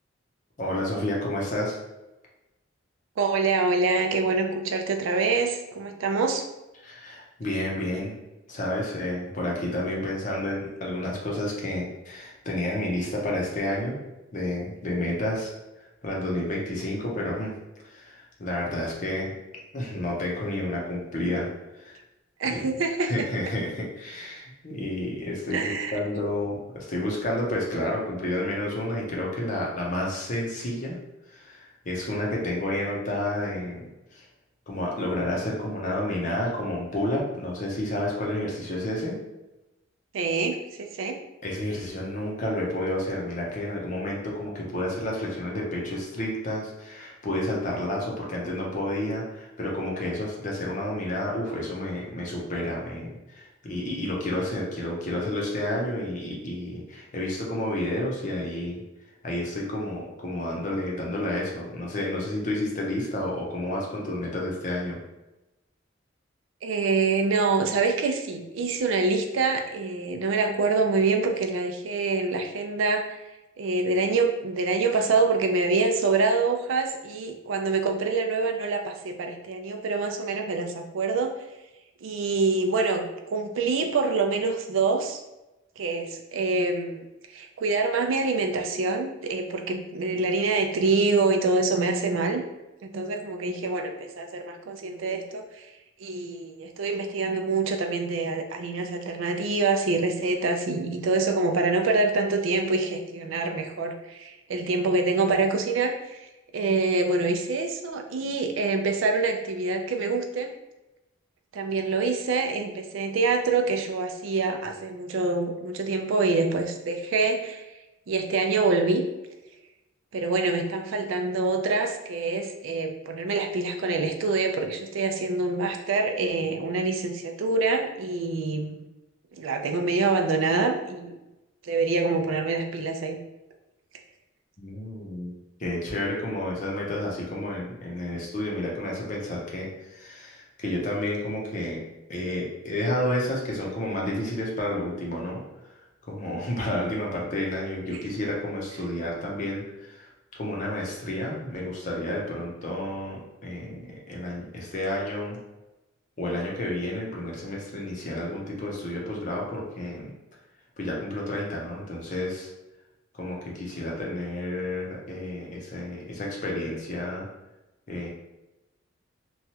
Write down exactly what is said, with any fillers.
Hola Sofía, ¿cómo estás? Hola, hola, qué bueno escucharte otra vez. ¿Cómo estamos? Bien, bien. Sabes, Eh, por aquí también pensando en algunas cosas que tenía en mi lista para este año de, de metas para el dos mil veinticinco, pero mm, la verdad es que no tengo ni una cumplida. Y, y estoy buscando, estoy buscando, pues claro, cumplir al menos una y creo que la, la más sencilla es una que tengo ahí anotada como a- lograr hacer como una dominada, como un pull-up. No sé si sabes cuál ejercicio es ese. Sí, sí, sí. Ese ejercicio nunca lo he podido hacer. Mira que en algún momento como que pude hacer las flexiones de pecho estrictas, pude saltar lazo porque antes no podía, pero como que eso de hacer una dominada, uff, eso me, me supera, me, y, y- y lo quiero hacer, quiero, quiero hacerlo este año y, y- y he visto como videos y ahí, ahí estoy como, como dándole, dándole a eso. No sé, no sé si tú hiciste lista o, o cómo vas con tus metas de este año. Eh, no, ¿sabés que sí? Hice una lista, eh, no me la acuerdo muy bien porque la dejé en la agenda eh, del año, del año pasado porque me habían sobrado hojas y cuando me compré la nueva no la pasé para este año, pero más o menos me las acuerdo. Y bueno, cumplí por lo menos dos, que es em, cuidar más mi alimentación, eh, porque la harina de trigo y todo eso me hace mal. Entonces como que dije, bueno, empecé a ser más consciente de esto y estoy investigando mucho también de ha- harinas alternativas y recetas y, y todo eso como para no perder tanto tiempo y gestionar mejor el tiempo que tengo para cocinar. Eh, bueno, hice eso y eh, empezar una actividad que me guste también lo hice, empecé teatro que yo hacía hace mucho, mucho tiempo y después dejé y este año volví. Pero bueno, me están faltando otras, que es eh, ponerme las pilas con el estudio, porque yo estoy haciendo un máster, eh, una licenciatura y la tengo medio abandonada y debería como ponerme las pilas ahí. Mm, qué chévere como esas metas así como en, en el estudio. Mira que me hace pensar que, que yo también como que eh, he dejado esas que son como más difíciles para lo último, ¿no? Como para la última parte del año. Yo quisiera como estudiar también como una maestría. Me gustaría de pronto eh, el año- este año o el año que viene, el primer semestre, iniciar algún tipo de estudio de posgrado porque pues ya cumplo treinta, ¿no? Entonces como que quisiera tener eh, ese- esa experiencia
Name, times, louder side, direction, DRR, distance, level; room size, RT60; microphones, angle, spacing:
voice 1, 0.6-1.8 6.8-8.2 8.5-13.9 14.3-15.5 16.0-17.6 17.8-19.3 19.7-21.5 21.7-22.0 22.5-22.6 23.1-31.0 31.3-33.8 34.1-34.3 34.7-39.2 41.4-58.8 59.2-65.0 134.6-135.3 135.6-141.8 142.1-145.4 146.0-155.4 156.2-160.1 160.8-162.5 163.1-167.3 167.9-168.1, left 1 dB, 40° left, -3 dB, 0.6 m, -30 dB
voice 2, 3.2-6.5 22.4-23.3 25.5-26.0 40.1-41.2 66.6-73.2 73.6-81.3 82.0-85.2 85.8-92.4 92.8-95.7 96.0-110.5 111.5-117.7 118.1-119.0 120.1-128.8 129.3-131.2 131.6-133.2 147.9-148.0, right 3 dB, 80° right, 4 dB, 0.4 m, -26 dB
3.0 x 2.3 x 2.8 m, 0.98 s
head